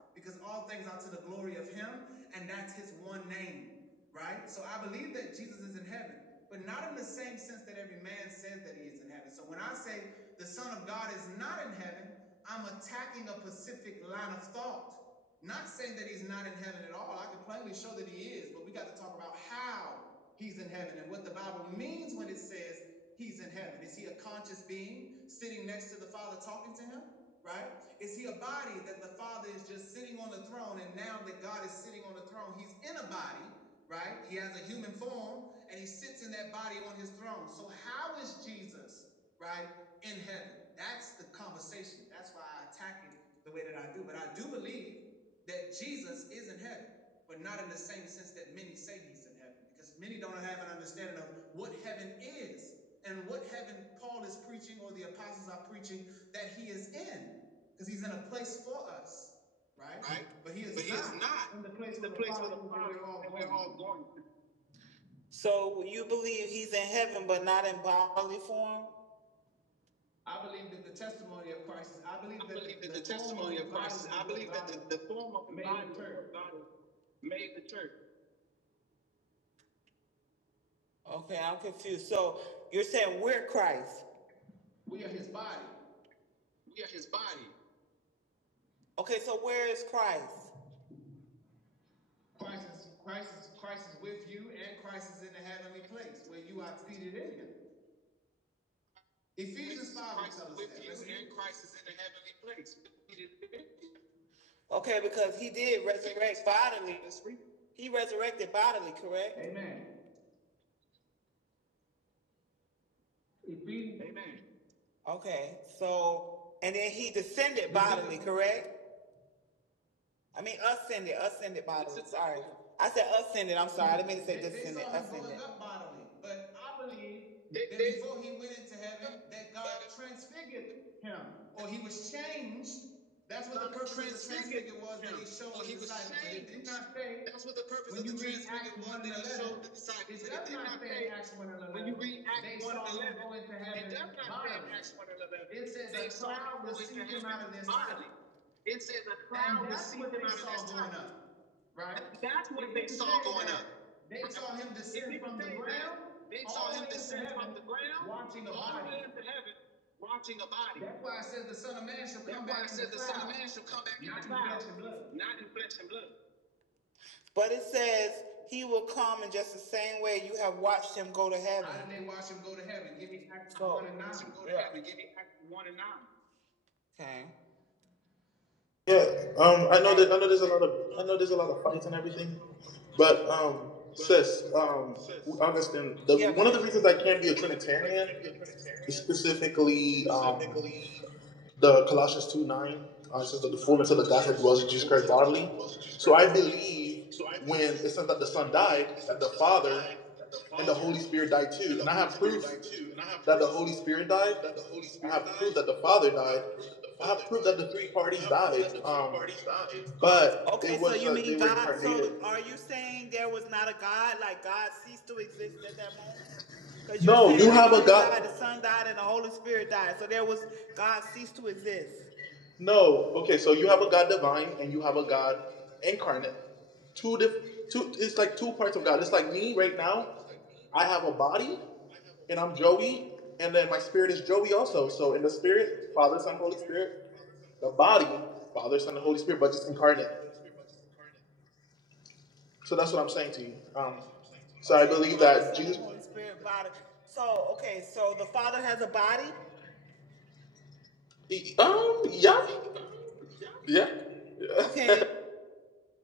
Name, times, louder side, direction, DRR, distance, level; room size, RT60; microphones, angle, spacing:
voice 1, 0.1-3.7 4.1-6.2 6.5-12.1 12.4-14.8 15.4-20.0 20.4-22.8 23.2-27.0 27.4-33.5 33.9-39.0 39.4-39.7 40.0-43.1 43.4-45.0 45.5-46.9 47.3-52.7 53.0-57.3 57.8-59.3 59.8-60.0 60.4-61.2 61.5-63.8 64.7-65.2 70.3-74.8 75.5-76.2 84.5-84.6 84.9-85.8 90.9-91.1 92.3-97.5 99.4-101.3 109.3-109.8 113.4-114.0 117.7-118.5 123.8-127.2 127.7-130.7 131.0-132.8 133.3-137.3 137.9-139.6 140.1-142.0 142.3-144.8 145.5-148.0 149.3-151.1 151.7-152.1 152.6-153.6 154.0-156.1 156.4-157.6 158.0-159.0 160.8-163.3 164.0-165.1 171.6-174.3 181.6-181.9, right 1 dB, 5° right, -6 dB, 2.9 m, -45 dB
voice 2, 60.8-61.5 62.2-62.9 63.2-64.0 65.3-68.9 72.5-76.6 77.2-77.9 81.1-83.9 86.8-87.5 89.0-90.3 99.7-102.7 103.1-103.9 104.7-107.4 107.8-109.3 114.0-114.4 115.0-116.2 116.6-118.6 120.3-125.4 127.5-128.0 129.0-129.2 129.6-129.9 133.5-134.6 135.0-135.2 135.5-136.8 137.3-140.0 140.5-141.1 141.7-143.3 143.7-145.4 145.9-147.4 147.7-148.1 148.7-150.9 152.2-153.6 154.3-154.4 154.9-155.9 156.3-158.1 158.5-159.5 160.0-160.8 162.3-164.6 165.1-166.1 167.0-168.2 168.5-171.9 173.5-175.1 175.4-176.0 177.0-177.3 179.8-180.1 180.9-181.0 181.5-181.8 182.1-182.5 183.0-183.1 184.0-184.1 185.0-185.2 185.5-185.8 186.1-187.6 187.8-189.1 189.9-191.1 193.2-193.9 194.2-196.6 197.1-198.0 198.6-201.0 201.7-203.6 203.9-204.0 204.4-205.6 206.2-207.9 208.2-216.3 216.9-221.9 225.0-225.1 226.4-226.5 228.2-228.4 228.9-229.0 229.6-229.7 230.0-231.1 231.9-232.3 233.8-233.9 234.5-234.8 235.1-235.4 235.7-236.3 237.6-238.0 239.9-240.5 243.9-244.1 244.3-244.4 244.7-246.8 247.1-249.4 252.5-253.6 254.6-255.0, right 5 dB, 40° right, 12 dB, 0.4 m, -36 dB
voice 3, 178.9-182.4 182.7-183.7 184.0-185.0 185.3-188.1 188.9-190.4 191.6-192.8 193.1-195.5 195.8-197.0 197.4-199.9 200.6-202.5 203.3-204.4 205.0-206.4 207.0-209.1 210.0-210.3 210.6-212.1 216.2-218.1 222.2-222.3 222.6-225.4 225.8-226.3 227.0-227.4 227.7-230.1 230.7-231.6 232.3-233.0 233.4-236.9 237.6-238.2 238.5-240.1 242.6-244.0 244.6-245.8 251.3-252.6 253.6-253.9 254.4-255.0, left 2 dB, 25° left, 10 dB, 0.4 m, -26 dB
14.5 x 10.0 x 2.4 m, 1.4 s
head